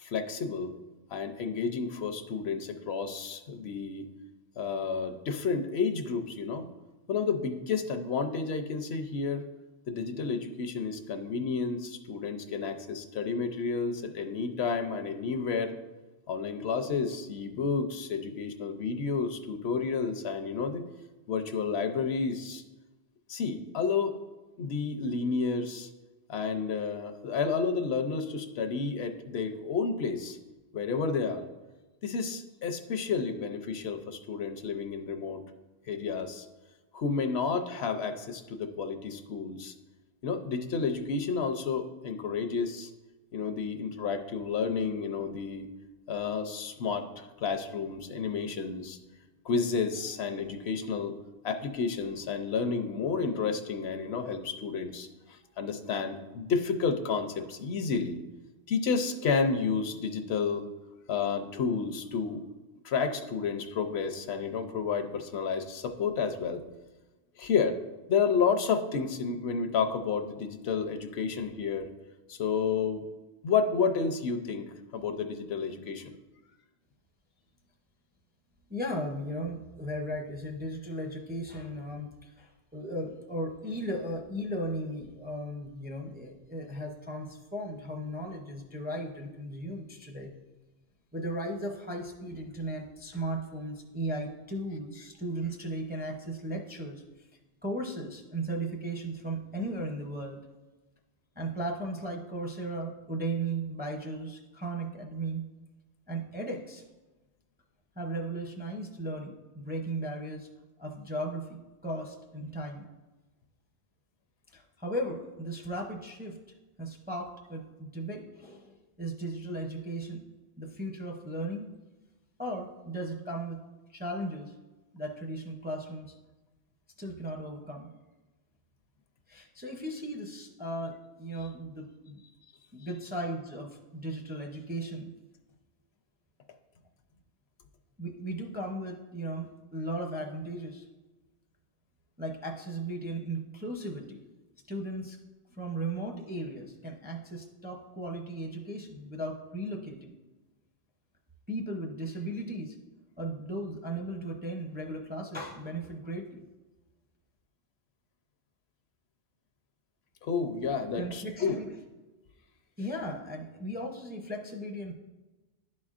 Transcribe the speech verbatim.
flexible and engaging for students across the uh, different age groups. You know, one of the biggest advantage I can say here, the digital education is convenience. Students can access study materials at any time and anywhere. Online classes, e-books, educational videos, tutorials, and you know the virtual libraries, see, allow the linears and uh, I'll allow the learners to study at their own place wherever they are. This is especially beneficial for students living in remote areas who may not have access to the quality schools. You know, digital education also encourages, you know, the interactive learning, you know, the uh, smart classrooms, animations, quizzes, and educational applications, and learning more interesting and you know help students understand difficult concepts easily. Teachers can use digital uh, tools to track students' progress and you know provide personalized support as well. Here there are lots of things in when we talk about the digital education here. So what what else you think about the digital education? Yeah, you know, very right. Is it digital education um, uh, or e uh, e-learning? Um, you know, it, it has transformed how knowledge is derived and consumed today. With the rise of high-speed internet, smartphones, A I tools, students today can access lectures, courses, and certifications from anywhere in the world. And platforms like Coursera, Udemy, Byju's, Khan Academy, and edX have revolutionized learning, breaking barriers of geography, cost, and time. However, this rapid shift has sparked a debate. Is digital education the future of learning, or does it come with challenges that traditional classrooms still cannot overcome? So, if you see this, uh, you know, the good sides of digital education, we, we do come with, you know, a lot of advantages like accessibility and inclusivity. Students from remote areas can access top quality education without relocating. People with disabilities or those unable to attend regular classes benefit greatly. Oh yeah, And that's true. flexibility, yeah, and we also see flexibility and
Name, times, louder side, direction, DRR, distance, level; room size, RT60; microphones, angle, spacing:
voice 1, 0.0-0.8 1.1-4.1 4.6-6.7 7.1-9.4 9.9-15.7 16.3-20.8 21.3-22.6 23.3-24.2 24.6-25.9 26.3-30.4 30.7-31.4 32.0-35.4 35.9-36.5 36.9-39.7 40.2-42.9 43.3-45.7 46.1-49.0 49.4-51.1 51.4-58.2 58.7-60.6 61.1-62.4 62.8-66.6 67.4-67.8 68.1-71.9 72.3-73.0 73.4-74.7 74.9-76.0 160.2-161.6, left 5 dB, 70° left, 8 dB, 0.8 m, -31 dB
voice 2, 78.7-90.3 91.1-97.0 97.6-100.4 101.4-105.4 106.1-106.8 108.0-110.5 110.8-111.6 111.8-112.9 114.5-116.4 116.8-120.2 120.6-121.7 122.4-123.6 123.9-124.5 124.9-126.1 127.0-127.9 129.3-132.2 132.7-135.1 138.0-140.8 142.2-144.2 144.7-145.2 145.5-150.1 151.5-152.8 153.2-156.4 161.0-161.7 162.8-164.9, right 1 dB, 15° right, 1 dB, 0.4 m, -36 dB
11.0 x 4.3 x 2.4 m, 1.1 s
omnidirectional pair, 1.1 m